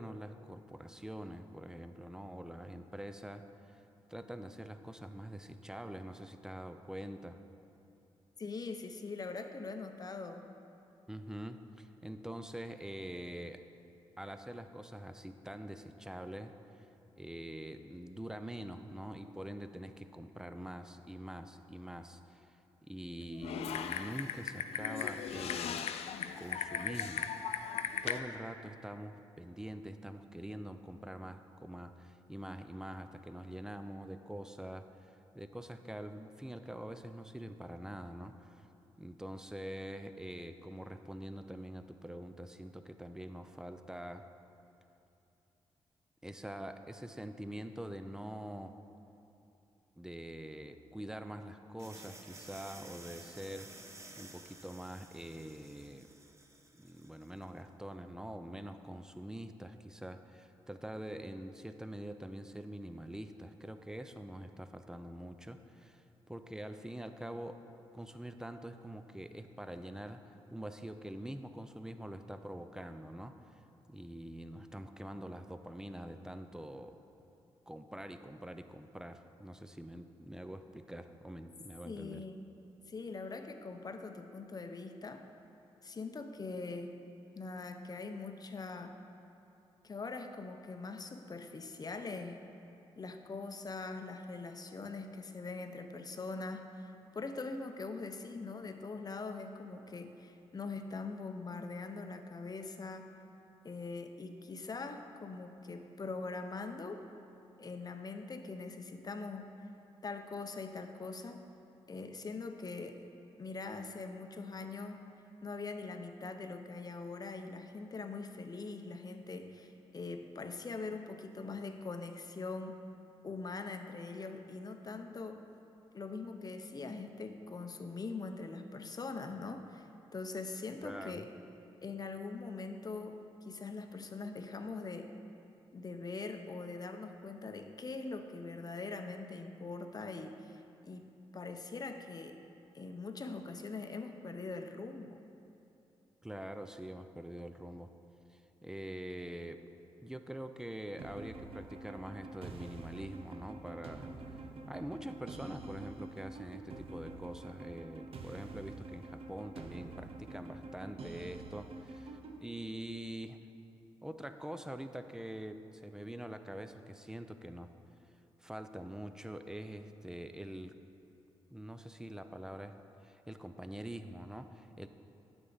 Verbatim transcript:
las corporaciones, por ejemplo, ¿no? O las empresas tratan de hacer las cosas más desechables, no sé si te has dado cuenta. Sí, sí, sí, la verdad que lo he notado. Ujú. Entonces, eh, al hacer las cosas así tan desechables, eh, dura menos, ¿no? Y por ende tenés que comprar más y más y más. Y nunca se acaba el consumismo. Todo el rato estamos pendientes, estamos queriendo comprar más, co- más y más y más hasta que nos llenamos de cosas, de cosas que al fin y al cabo a veces no sirven para nada, ¿no? Entonces, eh, como respondiendo también a tu pregunta, siento que también nos falta esa, ese sentimiento de no, de cuidar más las cosas quizá, o de ser un poquito más, eh, bueno, menos gastones, ¿no? O menos consumistas quizás. Tratar de, en cierta medida, también ser minimalistas. Creo que eso nos está faltando mucho, porque al fin y al cabo consumir tanto es como que es para llenar un vacío que el mismo consumismo lo está provocando, ¿no? Y nos estamos quemando las dopaminas de tanto comprar y comprar y comprar. No sé si me, me hago explicar o me, me hago entender. Sí, sí, la verdad que comparto tu punto de vista. Siento que, nada, que hay mucha, que ahora es como que más superficiales las cosas, las relaciones que se ven entre personas. Por esto mismo que vos decís, ¿no? De todos lados es como que nos están bombardeando la cabeza, eh, y quizás como que programando en la mente que necesitamos tal cosa y tal cosa, eh, siendo que, mira, hace muchos años no había ni la mitad de lo que hay ahora y la gente era muy feliz, la gente, eh, parecía haber un poquito más de conexión humana entre ellos y no tanto lo mismo que decías, este consumismo entre las personas, ¿no? Entonces siento Claro. que en algún momento quizás las personas dejamos de, de ver o de darnos cuenta de qué es lo que verdaderamente importa y, y pareciera que en muchas ocasiones hemos perdido el rumbo. Claro, sí, hemos perdido el rumbo. Eh, yo creo que habría que practicar más esto del minimalismo, ¿no? Para... Hay muchas personas, por ejemplo, que hacen este tipo de cosas. Eh, por ejemplo, he visto que en Japón también practican bastante esto. Y otra cosa ahorita que se me vino a la cabeza que siento que nos falta mucho es este, el, no sé si la palabra es el compañerismo, ¿no? El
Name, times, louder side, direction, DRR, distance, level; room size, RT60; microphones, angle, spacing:
voice 1, 0.0-3.5 3.7-3.8 4.1-7.4 11.1-13.6 14.2-16.5 17.2-25.9 26.4-27.3 28.0-38.7 39.0-44.3 46.2-48.7 50.0-53.7 54.2-56.1 56.7-67.6 67.9-73.4 73.9-77.0 77.7-82.2 130.8-131.3 146.2-147.9 148.3-149.6 150.0-154.1 154.7-163.4 164.0-167.7 168.4-170.8 171.5-172.8 173.0-174.9, right 1 dB, 5° right, 8 dB, 0.5 m, -45 dB
voice 2, 8.4-10.5 81.9-82.4 82.9-85.2 85.8-87.0 87.4-88.9 89.8-92.4 93.0-103.1 103.6-107.0 107.6-109.5 110.0-111.4 111.9-113.0 113.4-115.0 115.4-122.8 123.2-125.4 125.9-131.3 131.8-135.1 135.7-142.4 142.7-145.2, left 3 dB, 40° left, 7 dB, 0.7 m, -42 dB
Typing, 23.4-28.2, left 8 dB, 75° left, 0.4 m, -37 dB
sound 1, 51.8-57.5, right 2 dB, 30° right, 0.8 m, -53 dB
sound 2, 151.0-162.4, right 3 dB, 65° right, 0.7 m, -47 dB
9.5 x 7.0 x 3.9 m, 2.8 s
cardioid pair, 65°, 10 cm